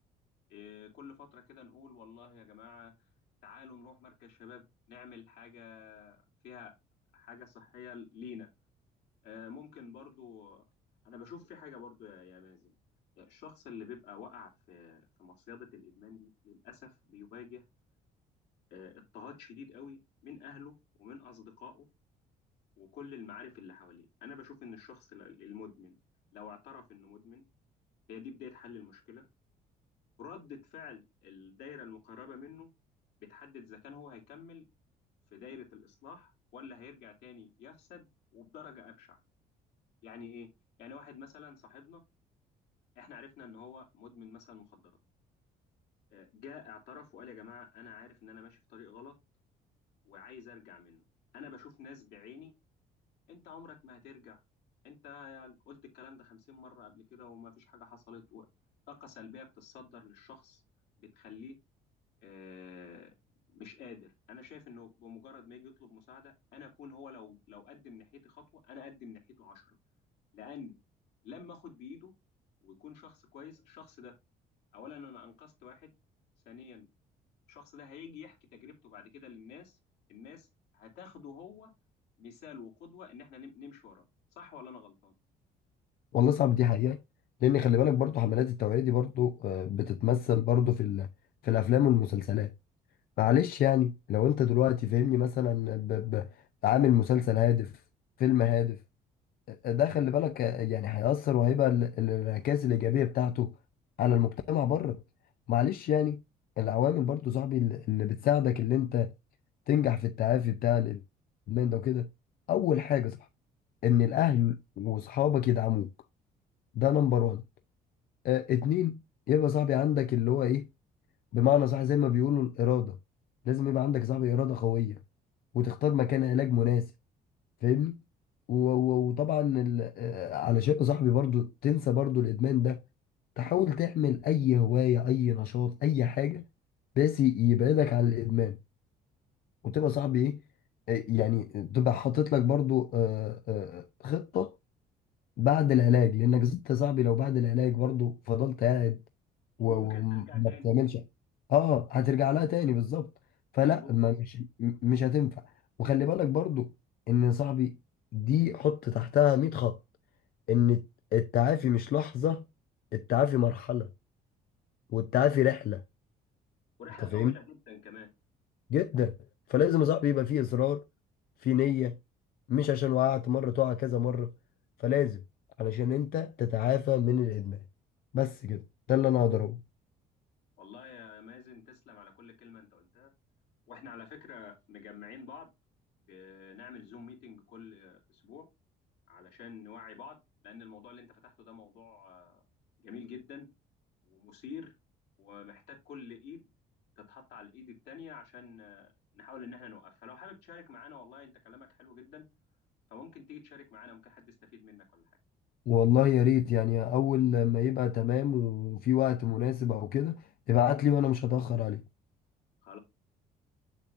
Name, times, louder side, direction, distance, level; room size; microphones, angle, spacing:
voice 1, 0.5-2.9 3.4-6.2 6.4-6.7 7.1-8.5 9.2-10.6 11.0-12.7 13.2-17.6 18.7-21.9 22.8-25.9 26.3-27.4 28.1-29.2 30.2-32.7 33.2-34.7 35.3-39.2 40.0-40.5 40.8-42.0 42.9-44.9 46.1-49.2 50.0-51.0 51.3-52.5 53.3-54.4 54.8-58.5 58.9-60.6 61.0-61.6 62.2-63.1 63.5-69.8 70.3-70.8 71.2-72.1 72.6-74.1 74.7-75.9 76.4-76.9 77.5-79.8 80.1-80.5 80.7-81.7 82.2-84.0 84.4-85.1 149.6-150.7 153.6-153.9 166.8-168.1 180.6-183.1 183.7-185.5 186.0-188.5 189.1-190.2 190.4-192.4 192.8-193.5 194.0-194.7 195.2-196.5 197.0-202.3 202.9-205.2 212.6-212.8, left 7 dB, 80° left, 2.9 m, -49 dB
voice 2, 86.1-87.0 87.4-91.1 91.4-92.5 93.2-96.3 96.6-97.7 98.2-98.8 99.5-103.5 104.0-105.0 105.5-106.2 106.6-109.1 109.7-111.0 111.5-112.1 112.5-113.2 113.8-115.9 116.7-117.4 118.2-119.0 119.3-120.7 121.3-123.0 123.5-125.0 125.5-126.9 127.6-128.0 128.5-132.8 133.4-136.4 137.0-138.6 139.6-140.4 140.9-144.5 145.4-149.0 149.6-151.0 151.5-153.1 153.5-155.4 155.8-156.7 157.1-157.8 158.1-159.8 160.5-160.8 161.1-162.4 162.9-163.9 164.9-165.8 167.1-167.3 168.7-169.1 169.5-170.8 171.4-172.0 172.5-174.3 174.8-175.2 175.6-177.6 178.1-178.6 178.9-179.6 205.7-211.8, left 11 dB, 60° left, 0.6 m, -27 dB
7.2 x 7.1 x 2.6 m
cardioid pair, 110°, 17 cm